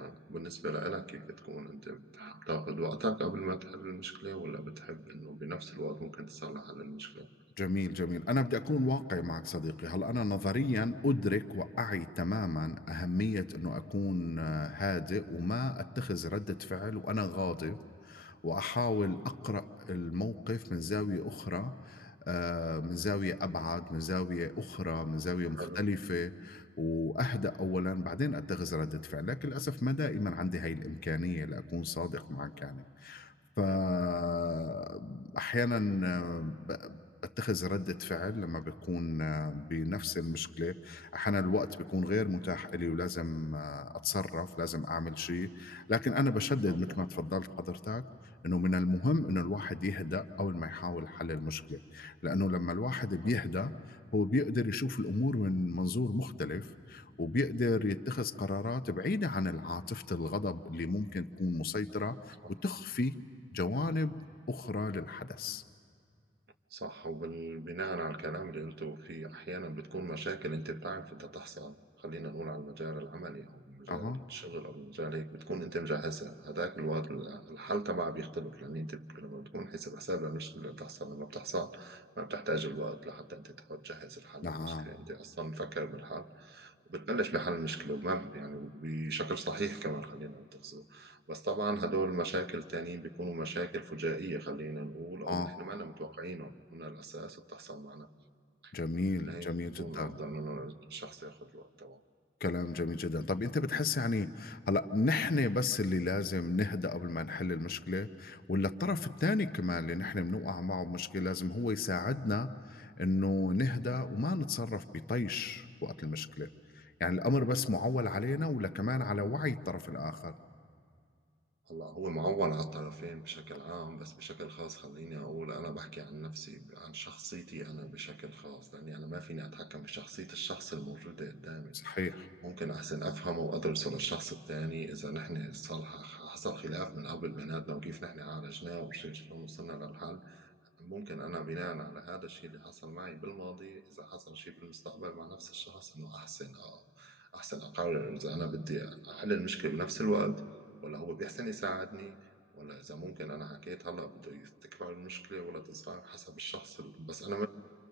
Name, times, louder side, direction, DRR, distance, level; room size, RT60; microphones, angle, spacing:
voice 1, 0.0-7.3 19.2-19.3 25.5-25.8 33.7-33.9 42.2-42.5 46.6-47.0 66.7-98.1 98.6-98.7 99.3-99.5 99.8-102.0 118.8-119.4 121.7-131.7 132.4-140.5 140.8-150.4 150.8-152.2 152.5-157.5, right 2 dB, 60° right, 9 dB, 0.9 m, -39 dB
voice 2, 7.6-17.8 18.0-37.0 37.4-48.0 48.4-62.4 62.6-63.1 63.5-64.1 64.5-65.6 73.9-74.2 84.4-84.9 95.3-95.5 98.7-100.2 102.4-116.5 117.0-120.3 131.7-132.3, left 3 dB, 55° left, 9 dB, 0.7 m, -33 dB
28.0 x 25.5 x 6.7 m, 2.3 s
head